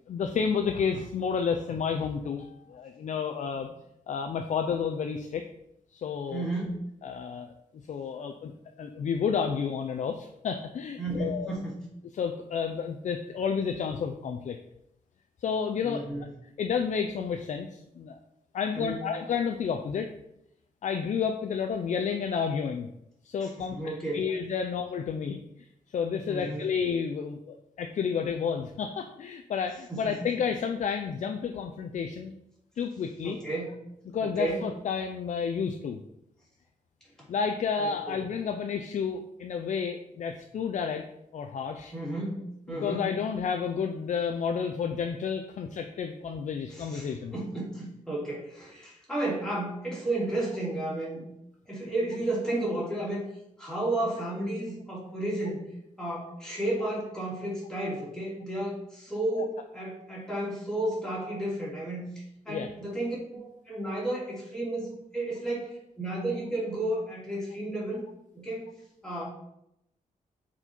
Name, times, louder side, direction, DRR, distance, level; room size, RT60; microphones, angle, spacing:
voice 1, 0.1-3.7 4.1-5.5 5.9-6.4 7.0-7.6 7.9-8.5 8.8-11.5 12.1-14.6 15.4-16.1 16.6-18.2 18.5-20.1 20.8-22.9 23.2-32.3 32.8-33.4 34.1-36.0 37.3-41.0 41.3-41.9 42.7-47.3 59.4-59.5 62.5-62.7, left 6 dB, 60° left, 5 dB, 0.5 m, -31 dB
voice 2, 6.3-6.8 11.0-11.8 15.8-16.2 18.7-19.0 23.4-24.3 26.3-26.6 29.9-30.2 33.2-33.8 34.2-34.6 37.8-38.2 41.9-43.1 46.7-51.2 51.7-53.2 53.6-55.6 56.0-68.0 68.3-68.8 69.0-69.2, right 1 dB, 5° left, -6 dB, 2.8 m, -33 dB
6.8 x 4.3 x 4.4 m, 0.79 s
wide cardioid pair, 135°, 14 cm